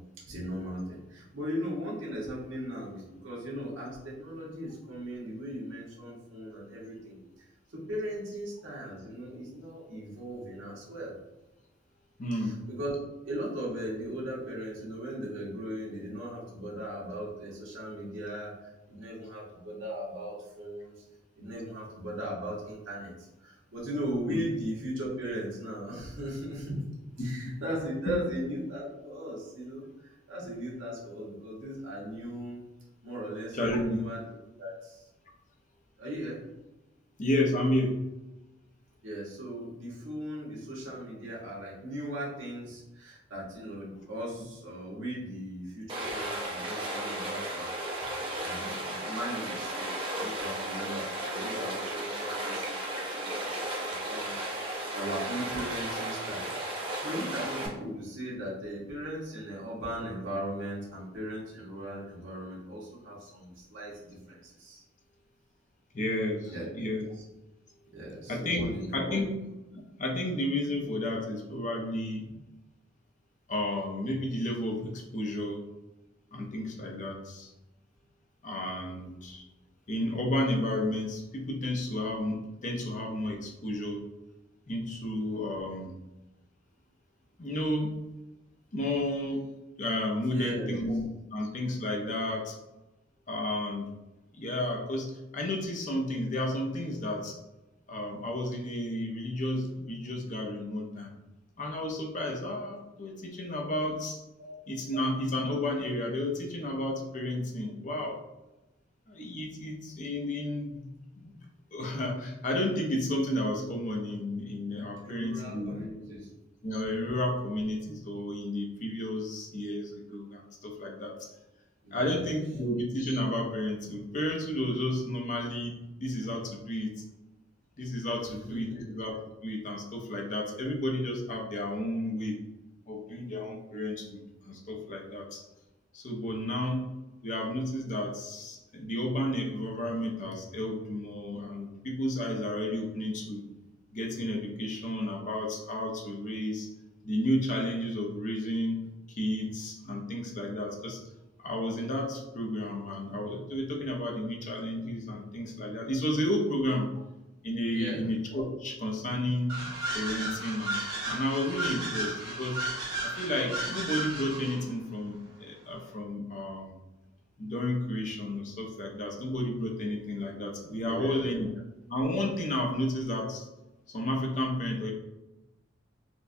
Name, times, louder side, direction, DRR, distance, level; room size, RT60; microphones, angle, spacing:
voice 1, 0.3-7.5 7.7-11.1 12.3-13.0 13.2-20.9 21.4-26.8 27.2-32.6 33.0-34.2 34.6-35.1 36.0-36.4 39.0-48.1 48.4-64.8 66.5-66.7 67.2-67.3 67.9-69.2 90.3-90.8 104.4-104.5 115.0-116.3 121.8-122.3 128.1-128.8 157.7-158.1 159.2-159.3 159.6-159.7 170.8-171.4, equal, 85° right, -5 dB, 1.3 m, -38 dB
voice 2, 12.2-12.6 24.3-24.4 27.2-27.6 28.1-28.2 33.5-34.0 37.2-38.0 65.9-67.1 68.3-69.3 69.7-72.3 73.5-75.7 76.3-77.5 78.4-79.5 79.9-84.1 84.7-85.9 87.4-87.9 88.7-89.4 89.8-91.0 91.3-92.6 93.3-93.9 94.3-97.4 97.9-101.1 101.6-104.2 104.7-108.2 109.1-110.9 111.2-111.4 111.7-115.7 116.1-116.2 116.6-121.3 121.9-126.9 127.8-129.1 129.4-132.4 132.9-135.4 135.9-136.9 137.2-143.5 143.9-146.7 147.0-148.8 149.1-151.0 151.4-156.9 157.4-159.5 159.9-162.6 163.0-166.7 167.4-171.5 171.9-173.5 173.9-174.9, left 1 dB, 40° left, 1 dB, 0.6 m, -32 dB
Stream, 45.9-57.7, right 1 dB, 25° right, 0.6 m, -35 dB
sound 1, 159.5-164.7, right 1 dB, 55° right, 1.2 m, -34 dB
4.4 x 2.2 x 2.6 m, 0.99 s
head